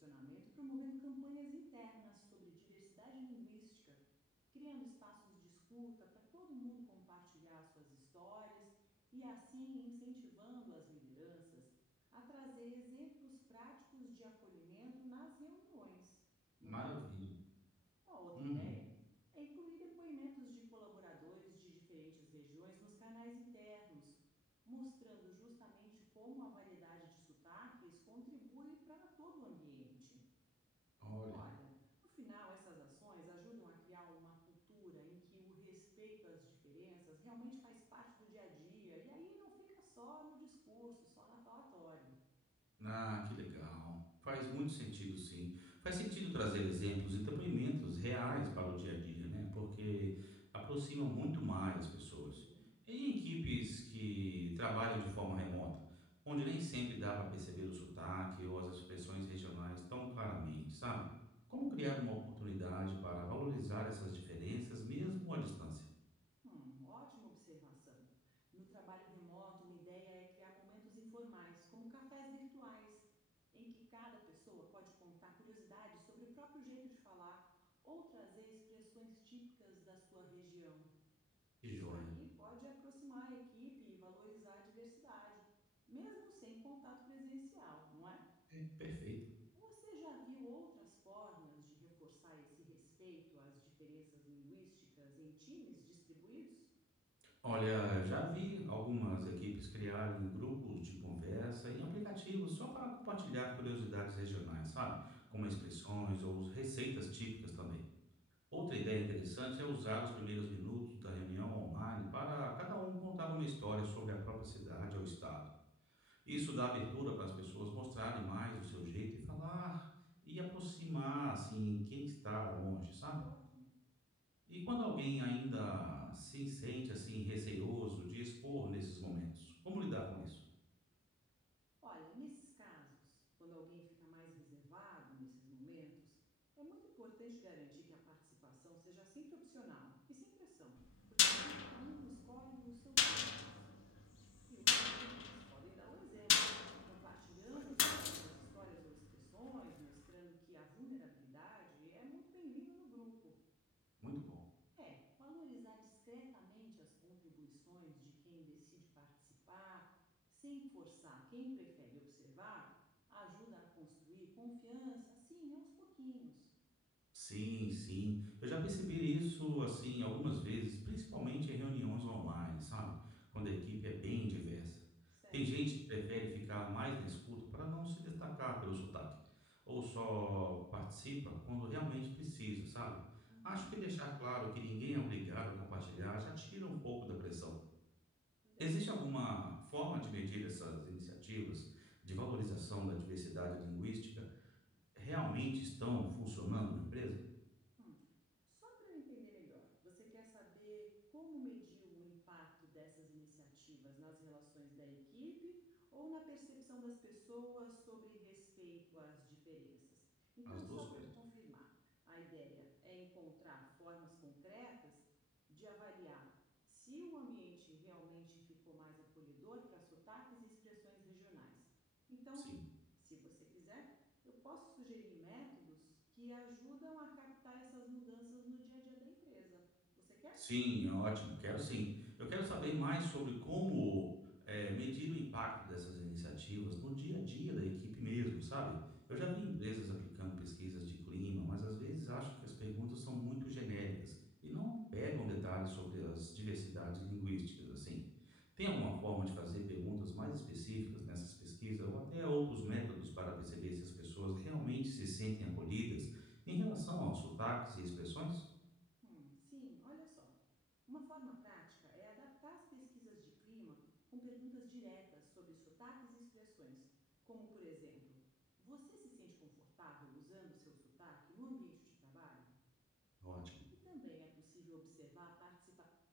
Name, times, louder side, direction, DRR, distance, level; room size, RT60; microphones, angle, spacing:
voice 1, 0.0-4.0 4.5-8.7 9.1-11.7 12.1-16.2 16.6-16.9 18.0-18.8 19.3-24.1 24.7-30.2 31.3-31.7 32.0-42.1 52.3-52.7 61.5-61.9 66.4-73.0 73.5-80.9 81.7-85.4 85.9-88.2 89.5-96.7 105.3-105.8 108.6-109.0 123.1-123.7 131.8-136.2 136.6-140.8 141.2-143.5 144.5-146.5 146.8-153.3 154.8-159.8 160.3-162.6 163.1-166.5 175.1-175.5 183.3-183.8 188.4-188.7 197.8-198.0 198.5-200.9 201.1-211.7 212.1-215.0 215.5-216.2 216.7-221.6 222.1-222.5 223.0-223.8 224.2-229.6 230.0-230.4 239.1-239.3 259.0-260.3 260.9-263.8 264.1-266.8 267.3-268.2 268.6-272.6 273.8-275.8, equal, 25° right, -2 dB, 2.5 m, -58 dB
voice 2, 16.6-17.3 18.4-18.7 31.0-31.4 42.8-44.0 44.2-50.4 50.7-52.4 52.9-55.7 56.0-61.0 61.5-65.8 81.6-82.1 88.5-89.2 97.4-107.8 108.5-115.4 116.0-119.9 120.2-123.2 124.5-130.4 154.0-154.4 167.1-174.8 175.3-179.1 179.4-183.0 183.4-187.5 188.6-194.2 194.9-197.2 210.5-211.0 222.5-222.6 230.4-234.0 234.5-238.7 239.1-244.1 244.4-248.0 248.3-258.4 273.2-273.6, equal, 60° right, 0 dB, 3.9 m, -43 dB
sound 1, 140.8-149.6 149.9-150.0, left 7 dB, 70° left, 1.4 m, -39 dB
13.0 x 6.6 x 8.3 m, 0.82 s
head